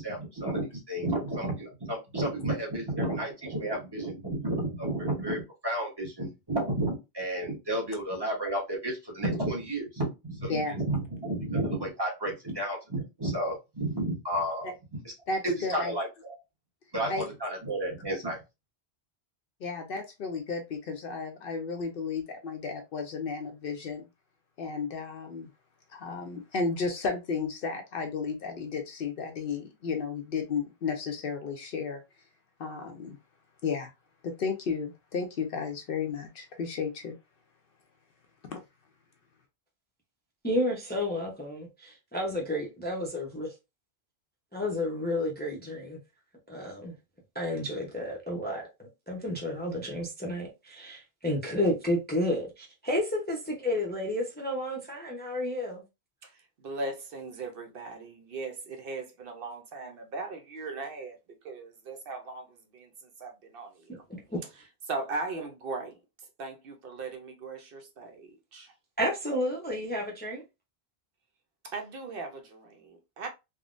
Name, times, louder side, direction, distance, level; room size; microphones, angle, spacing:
voice 1, 0.0-15.0 15.4-16.3 16.9-18.4, right 1 dB, 25° right, 1.0 m, -32 dB
voice 2, 15.3-15.9 17.1-17.3 19.6-24.1 24.6-25.5 25.9-32.0 32.6-33.2 33.6-33.9 34.2-37.2 38.5-38.6, left 5 dB, 65° left, 0.7 m, -33 dB
voice 3, 40.4-43.5 44.5-46.0 46.5-46.9 47.3-55.8 64.1-64.4 69.0-70.4, left 1 dB, 10° left, 0.5 m, -31 dB
voice 4, 56.2-61.2 61.4-64.0 64.9-68.7 71.6-73.3, right 3 dB, 65° right, 0.7 m, -39 dB
3.5 x 2.0 x 2.5 m
omnidirectional pair, 1.1 m